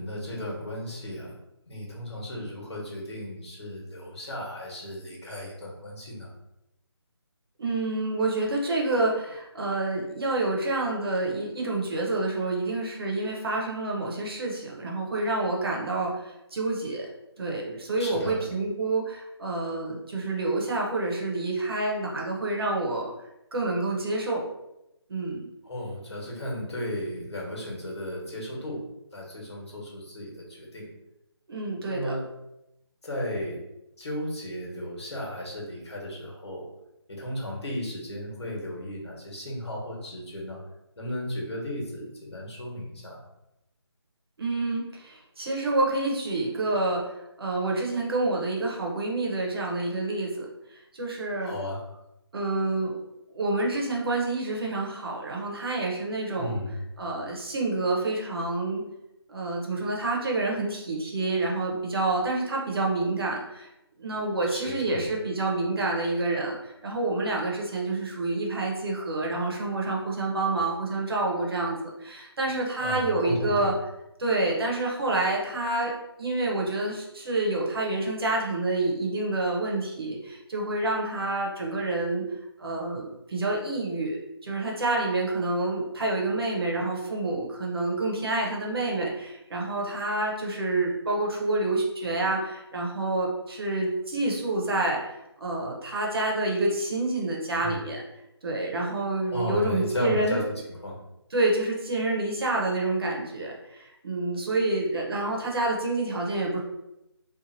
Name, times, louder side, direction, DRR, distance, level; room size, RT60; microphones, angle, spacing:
voice 1, 0.0-1.3 1.6-6.3 18.0-18.5 25.6-28.8 29.1-30.9 31.9-32.2 33.0-33.6 34.0-36.7 37.1-40.6 41.0-43.3 51.4-51.8 56.3-56.9 64.5-65.0 72.8-73.7 97.5-97.8 99.3-101.0, left 1 dB, 70° left, -2 dB, 1.3 m, -35 dB
voice 2, 7.6-17.1 17.4-23.1 23.5-24.4 25.1-25.5 31.5-32.1 44.4-50.5 50.9-51.5 52.3-52.9 53.3-56.6 57.0-58.8 59.3-63.7 64.0-73.7 74.2-75.9 76.2-82.2 82.6-84.2 84.4-95.0 95.4-98.0 98.4-100.4 101.3-106.6, right 2 dB, 55° right, -2 dB, 0.9 m, -28 dB
2.8 x 2.5 x 2.6 m, 0.89 s
figure-of-eight pair, 160°, 15 cm